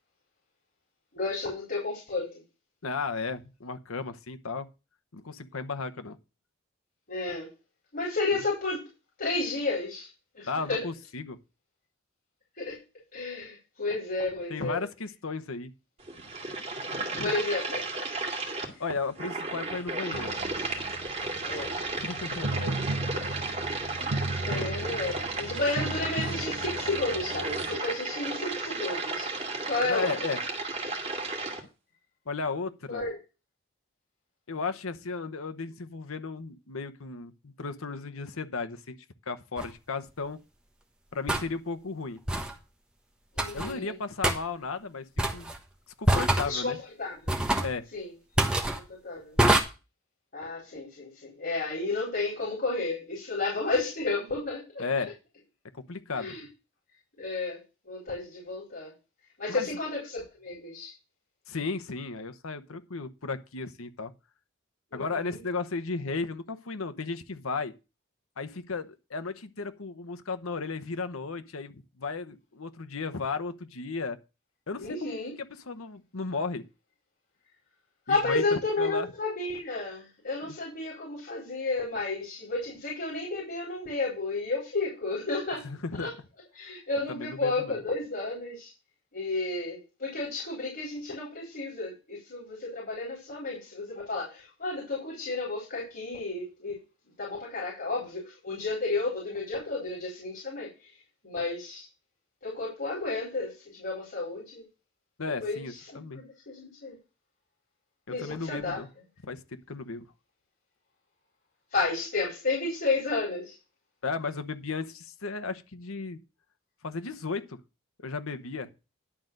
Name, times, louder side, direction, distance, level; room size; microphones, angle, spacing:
voice 1, 1.1-2.3 7.1-7.5 7.9-8.8 9.2-10.1 10.3-10.8 12.6-12.8 13.1-14.8 17.2-17.8 21.5-21.7 22.6-22.9 24.4-29.3 29.6-30.3 32.9-33.2 43.3-44.0 46.4-47.3 47.9-48.1 48.9-49.4 50.3-54.8 56.1-56.4 57.2-57.6 57.8-58.9 59.4-60.9 64.9-65.4 74.8-75.4 78.1-85.7 86.0-86.1 86.5-88.7 89.1-96.8 97.2-100.7 101.2-101.8 102.4-104.6 105.4-107.0 108.1-108.8 111.7-113.5, left 3 dB, 45° left, 4.5 m, -32 dB
voice 2, 2.8-4.7 5.1-6.2 10.5-11.4 14.5-15.7 16.8-17.3 18.8-20.4 22.0-22.7 24.5-24.7 29.8-30.4 32.3-33.0 34.5-39.0 39.3-40.4 41.1-42.2 43.5-45.1 45.3-45.5 46.0-46.8 47.6-47.8 54.8-55.1 55.7-56.4 59.5-59.7 61.5-64.1 64.9-67.7 68.4-74.2 74.7-75.1 75.5-76.6 78.1-79.1 80.5-80.6 85.6-86.1 87.1-87.8 105.2-106.2 108.2-108.9 109.2-109.4 109.7-110.0 114.0-116.2 116.8-117.6 118.0-118.7, left 4 dB, 90° left, 1.0 m, -34 dB
sound 1, 16.0-31.6, right 3 dB, 30° right, 2.2 m, -34 dB
sound 2, 20.1-27.8, right 2 dB, 75° right, 0.8 m, -36 dB
sound 3, 39.6-39.7 41.3-41.5 42.3-42.5 43.4-43.7 44.2-44.4 45.2-45.6 46.1-46.5 47.3-47.7 48.4-48.8 49.4-49.6, right 1 dB, 5° right, 1.1 m, -25 dB
11.0 x 4.0 x 7.6 m
head